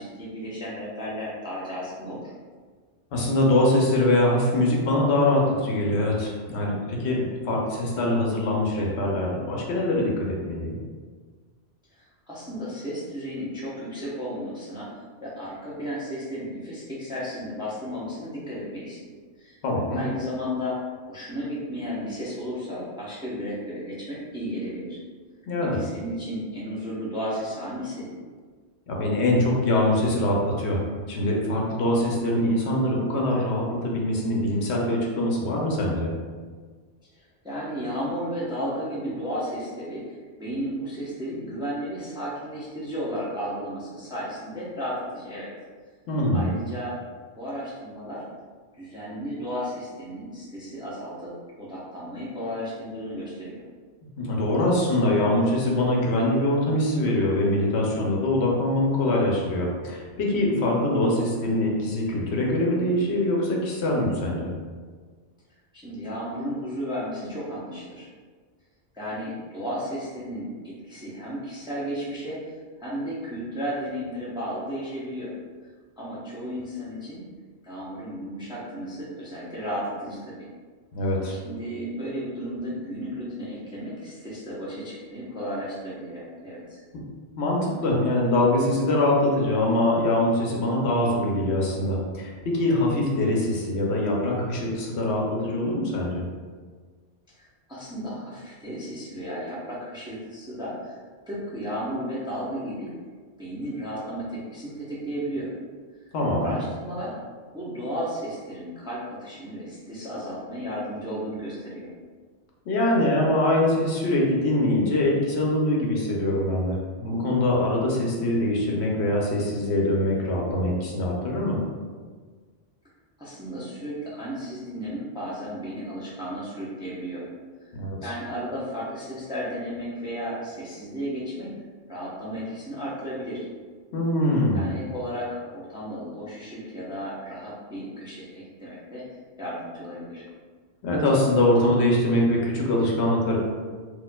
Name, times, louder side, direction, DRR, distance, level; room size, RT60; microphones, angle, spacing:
voice 1, 0.0-2.2 12.0-14.9 15.2-19.0 19.4-19.6 19.9-25.0 25.6-28.1 37.1-40.0 40.4-45.5 46.3-47.0 47.4-48.2 48.7-53.6 65.7-68.1 68.9-75.3 76.0-77.2 77.6-80.3 81.3-86.8 97.4-101.0 101.3-102.9 103.4-105.5 106.0-106.1 106.4-107.2 107.5-111.9 123.2-127.2 127.6-127.7 128.0-131.5 131.9-133.4 134.5-139.0 139.4-140.2, equal, 5° right, -7 dB, 0.5 m, -34 dB
voice 2, 3.1-10.8 19.6-20.0 25.5-25.8 28.9-30.8 31.1-36.1 46.1-46.6 54.2-64.5 80.9-81.3 87.4-96.2 106.1-106.6 112.7-121.6 127.7-128.1 133.9-134.7 140.8-143.4, left 1 dB, 75° left, -2 dB, 0.9 m, -23 dB
4.1 x 2.4 x 2.2 m, 1.5 s
omnidirectional pair, 1.1 m